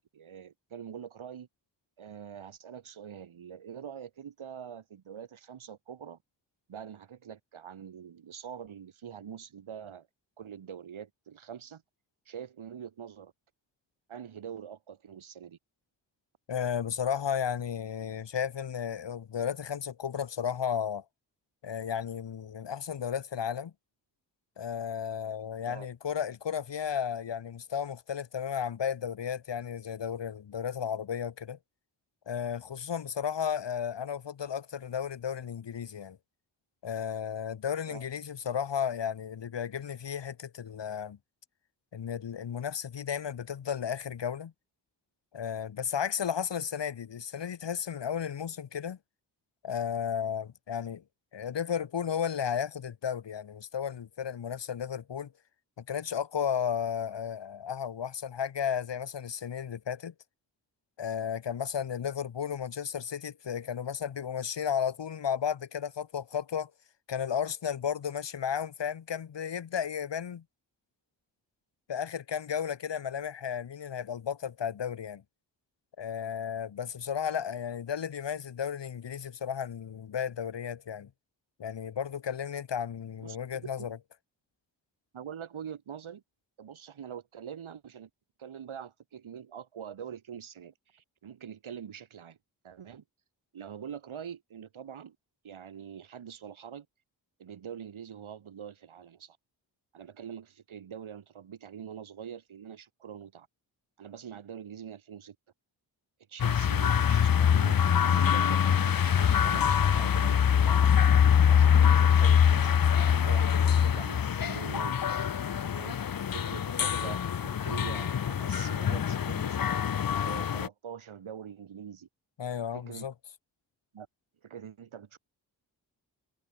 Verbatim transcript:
آه، قبل ما اقول لك رايي، آه، هسالك سؤال. ايه رايك انت في الدوريات الخمسه الكبرى؟ بعد ما حكيت لك عن الاثاره اللي فيها الموسم ده، كل الدوريات الخمسه، شايف من وجهه نظرك انهي دوري اقوى فيهم السنه دي؟ أه بصراحة يعني شايف إن الدوريات الخمسة الكبرى بصراحة أه يعني من أحسن دوريات في العالم. أه اه. يعني الكرة الكرة فيها يعني مستوى مختلف تماما عن باقي الدوريات، يعني زي دوري الدوريات العربية وكده. أه خصوصا بصراحة أه أنا بفضل أكتر دوري الدوري الإنجليزي يعني. أه الدوري اه. الإنجليزي بصراحة يعني اللي بيعجبني فيه حتة ال- إن المنافسة فيه دايما بتفضل لآخر جولة. أه بس عكس اللي حصل السنة دي السنة دي تحس من أول الموسم كده. آه يعني ليفربول هو اللي هياخد الدوري، يعني مستوى الفرق المنافسة ليفربول ما كانتش أقوى آه آه، وأحسن حاجة زي مثلا السنين اللي فاتت. آه كان مثلا ليفربول ومانشستر سيتي ت- كانوا مثلا بيبقوا ماشيين على طول مع بعض كده خطوة بخطوة. كان الأرسنال برضو ماشي معاهم، فاهم؟ كان بيبدأ يبان في آخر كام جولة كده ملامح آه، مين اللي هيبقى البطل بتاع الدوري يعني. آه بس بصراحة لا، يعني ده اللي بيميز الدوري الإنجليزي بصراحة عن باقي الدوريات يعني. يعني برضو كلمني أنت عن بص، وجهة نظرك. هقول لك وجهه نظري. بص، احنا لو اتكلمنا مش هنتكلم بقى عن فكره مين اقوى دوري فيهم السنه دي، احنا ممكن نتكلم بشكل عام. تمام. لو هقول لك رايي، ان طبعا يعني حدث ولا حرج ان الدوري الانجليزي هو افضل دوري في العالم يا صاحبي. انا بكلمك في فكره الدوري، انا اتربيت عليه من وانا صغير في ان انا اشوف كوره ومتعه. انا بسمع الدوري الانجليزي من ألفين وستة. تشيلسي، مانشستر يونايتد، ليفربول، ارسنال، ارسنال انجاز القوي. طبعا زي ما قلت لك مان يونايتد، فرقه هي بس كسبت آه، تلتاشر دوري انجليزي. أيوه، آه، فكره بالظبط. فكره ان انت بتشوف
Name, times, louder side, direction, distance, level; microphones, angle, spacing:
voice 1, 0.1-1.5 2.0-6.2 6.7-10.1 10.4-11.8 12.3-13.3 14.1-15.6 25.6-25.9 37.9-38.1 83.2-83.9 85.1-86.2 86.6-88.1 88.4-92.4 92.6-93.0 93.5-95.2 95.4-96.9 97.4-99.4 99.9-103.5 104.0-105.4 106.3-111.2 111.5-115.0 115.6-116.0 116.3-119.7 120.2-122.1 122.7-123.1 123.9-124.1 124.4-125.2, right 8 dB, 80° right, 5.7 m, -44 dB
voice 2, 16.5-21.0 21.6-23.7 24.6-31.6 32.3-36.2 36.8-41.2 41.9-44.5 45.3-49.0 49.6-51.0 51.3-55.3 55.8-60.1 61.0-66.7 67.1-70.4 71.9-75.2 76.0-81.1 81.6-84.0 122.4-123.1, left 8 dB, 60° left, 1.6 m, -33 dB
sound 1, 106.4-120.7, left 8 dB, 45° left, 0.9 m, -24 dB
supercardioid pair, 40°, 48 cm